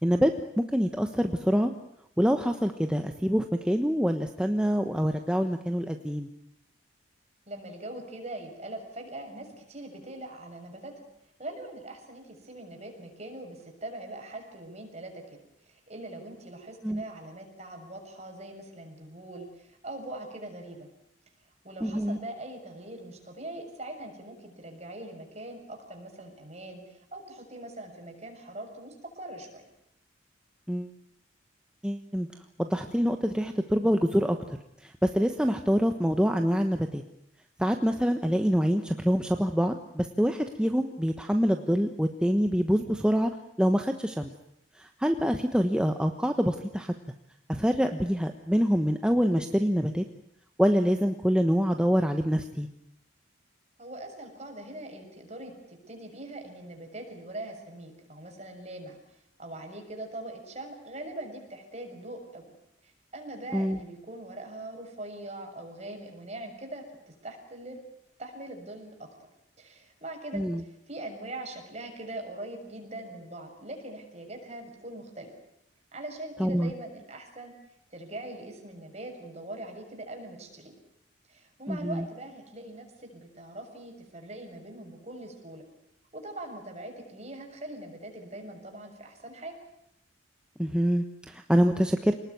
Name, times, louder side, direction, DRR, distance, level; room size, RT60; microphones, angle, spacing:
voice 1, 0.0-1.7 2.2-6.3 16.8-17.0 21.8-22.2 30.7-30.9 31.8-32.3 32.6-34.6 34.8-37.0 37.6-43.3 43.6-44.3 44.7-46.9 47.5-50.0 50.6-52.7 63.5-63.8 70.3-70.6 76.4-76.7 81.7-82.0 90.6-92.1, equal, 5° right, 5 dB, 1.2 m, -25 dB
voice 2, 7.5-11.0 11.4-15.2 15.6-20.9 21.6-29.6 53.8-62.5 62.8-67.8 68.2-69.1 69.6-75.3 75.9-77.5 77.9-80.7 81.3-85.6 86.1-89.6, right 1 dB, 35° right, 3 dB, 6.7 m, -42 dB
28.0 x 20.0 x 9.4 m, 0.79 s
head